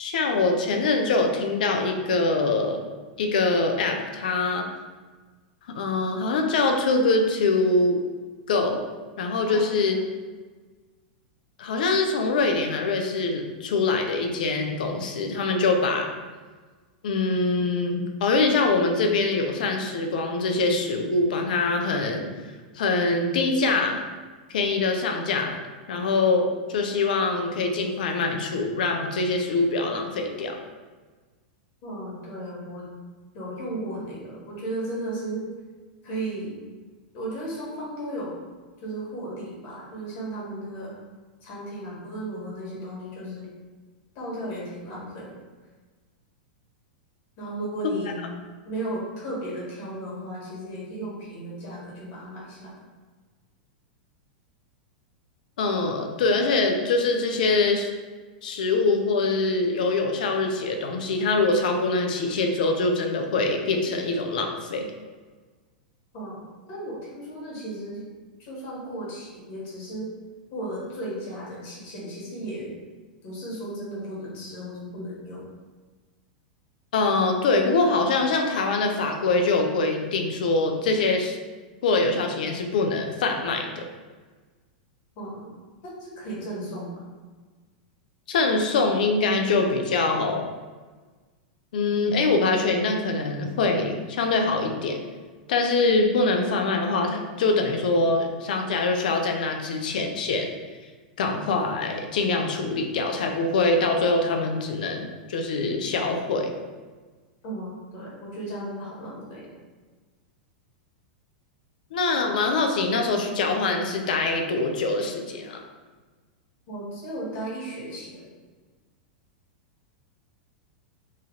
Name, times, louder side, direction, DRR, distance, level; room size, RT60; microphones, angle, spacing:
voice 1, 0.0-2.8 3.2-4.7 5.7-8.0 8.5-8.9 9.2-9.9 11.6-16.1 17.0-22.3 22.7-24.1 24.5-25.6 25.9-30.6 55.6-57.9 58.4-64.9 76.9-81.4 81.8-83.8 88.3-90.5 91.7-95.0 95.5-100.5 101.2-106.6 111.9-115.6, left 3 dB, 70° left, 3 dB, 0.6 m, -24 dB
voice 2, 9.4-10.0 31.8-32.9 33.3-35.4 36.0-36.6 37.1-38.4 38.8-40.9 41.4-43.5 44.1-45.3 47.4-48.2 48.6-52.8 66.1-68.1 68.4-70.1 70.5-72.8 73.2-75.4 85.1-85.5 86.0-87.0 107.4-109.5 116.7-118.3, right 1 dB, 50° left, -5 dB, 1.5 m, -35 dB
3.1 x 2.7 x 3.8 m, 1.4 s
hypercardioid pair, 110°, 5 cm